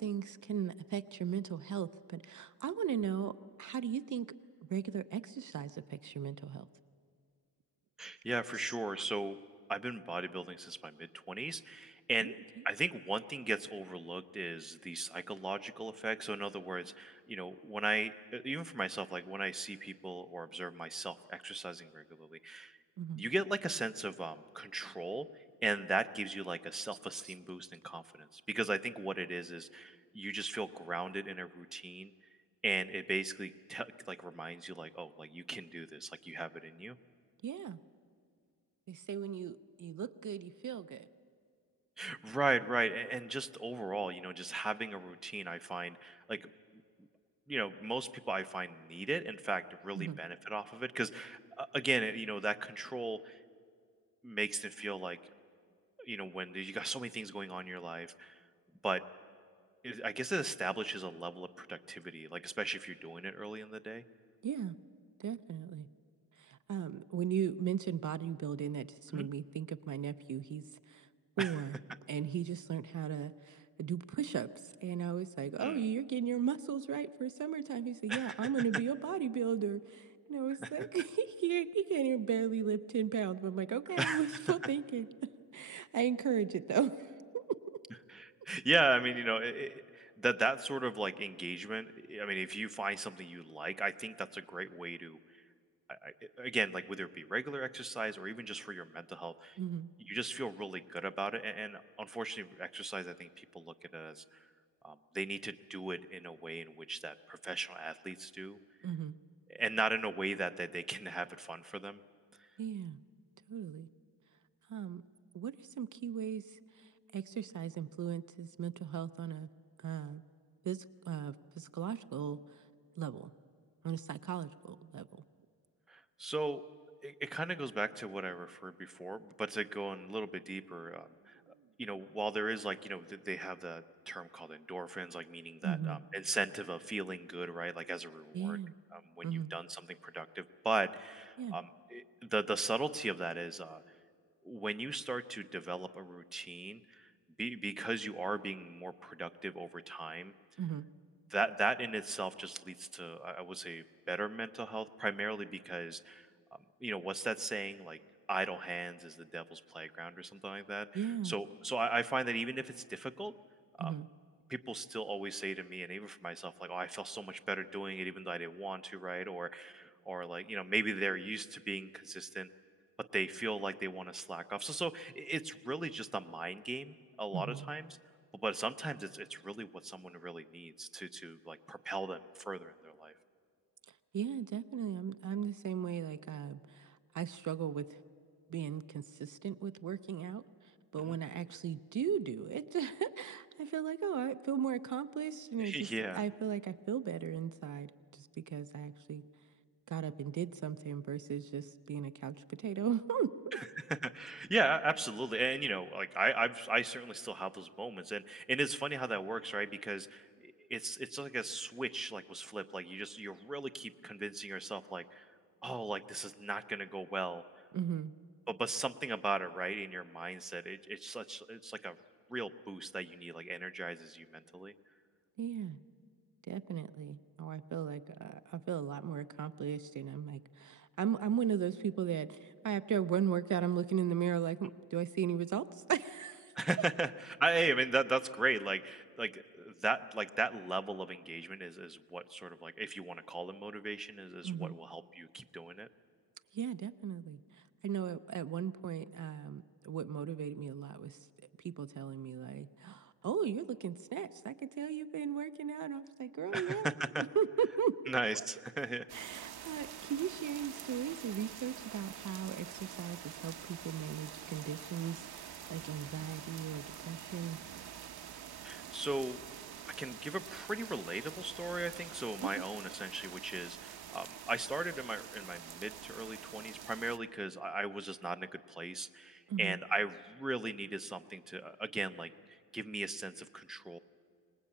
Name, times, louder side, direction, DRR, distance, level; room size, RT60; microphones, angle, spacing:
voice 1, 0.0-4.3 4.7-6.7 9.0-9.1 12.2-12.3 23.0-23.2 27.2-27.3 37.4-37.8 38.9-41.1 50.0-50.2 64.4-64.8 65.2-65.9 66.4-71.1 71.4-71.8 72.1-85.1 85.5-87.8 99.6-99.9 108.8-109.2 112.6-113.0 113.5-113.9 114.7-115.0 115.3-119.5 119.8-120.2 120.6-122.6 123.0-123.3 123.8-125.1 135.6-136.0 138.3-138.7 139.2-139.5 141.4-141.6 150.6-150.9 160.9-161.3 163.8-164.1 177.3-177.7 184.1-188.0 188.5-190.4 190.9-195.9 196.1-199.2 199.9-203.6 217.7-218.1 225.4-225.8 226.5-236.5 244.4-244.7 246.5-247.4 247.8-251.2 251.6-256.9 257.2-258.0 258.3-258.5 259.1-267.6 272.4-272.6 279.5-279.8, right 9 dB, 50° right, 12 dB, 0.5 m, -37 dB
voice 2, 8.0-9.4 9.7-12.4 12.6-22.8 23.2-25.3 25.6-32.1 32.6-37.0 42.0-46.4 47.5-53.4 54.2-55.2 56.0-58.4 58.8-59.0 59.8-64.0 69.1-69.3 71.4-71.6 75.6-75.8 78.1-78.6 80.6-80.7 84.0-84.2 88.1-95.2 95.9-99.6 100.1-104.2 104.8-108.6 109.5-112.0 112.4-112.5 125.9-126.6 127.0-131.4 131.8-138.6 138.9-143.8 144.4-147.1 147.4-150.3 151.3-156.3 156.8-158.0 158.3-163.3 163.8-163.9 164.5-172.5 173.1-178.0 178.4-183.1 191.1-191.2 195.6-196.2 203.5-215.2 215.6-217.4 218.5-222.0 222.3-224.7 236.6-245.9 256.5-257.2 258.1-259.1 268.6-269.4 269.8-284.0, right 2 dB, ahead, 9 dB, 0.5 m, -38 dB
sound 1, 259.1-277.2, right 9 dB, 65° right, 0.9 m, -47 dB
24.5 x 19.0 x 8.5 m, 2.1 s
wide cardioid pair, 120°, 41 cm